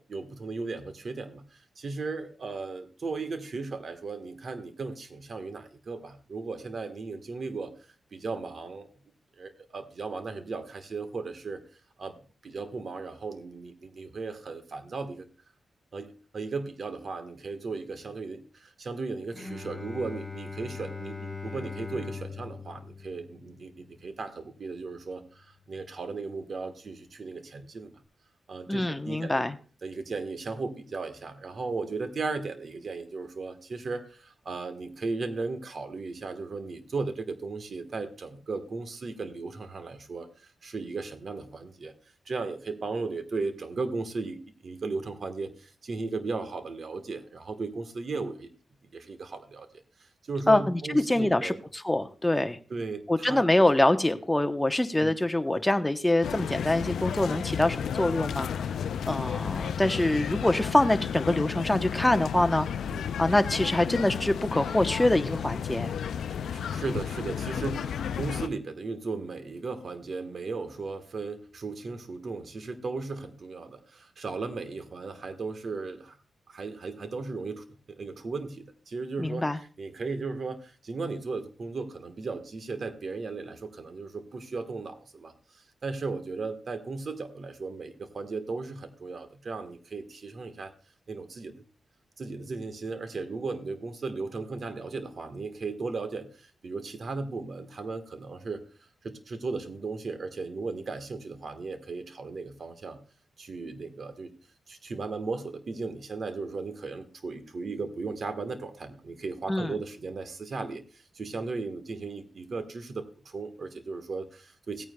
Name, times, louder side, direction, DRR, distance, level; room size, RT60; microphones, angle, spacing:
voice 1, 0.0-7.7 8.1-8.9 9.4-11.6 12.0-12.2 12.4-15.3 15.9-28.0 28.5-29.4 29.8-41.9 42.2-48.5 48.9-49.7 50.0-51.6 52.7-53.4 55.0-55.1 62.9-63.2 66.3-76.2 76.5-90.7 91.1-91.6 92.2-98.6 99.0-103.0 103.4-104.3 104.7-114.9, right 3 dB, 60° right, 9 dB, 1.3 m, -36 dB
Bowed string instrument, 19.3-25.0, left 4 dB, 15° right, 3.0 m, -41 dB
voice 2, 28.7-29.5 50.5-52.6 53.1-58.8 59.1-62.9 63.2-65.9 79.2-79.6 109.5-109.8, left 1 dB, 15° left, 8 dB, 0.9 m, -25 dB
sound 1, 56.2-68.5, left 8 dB, 85° left, 0.4 m, -33 dB
16.5 x 9.1 x 2.2 m, 0.39 s
cardioid pair, 65°, 0 cm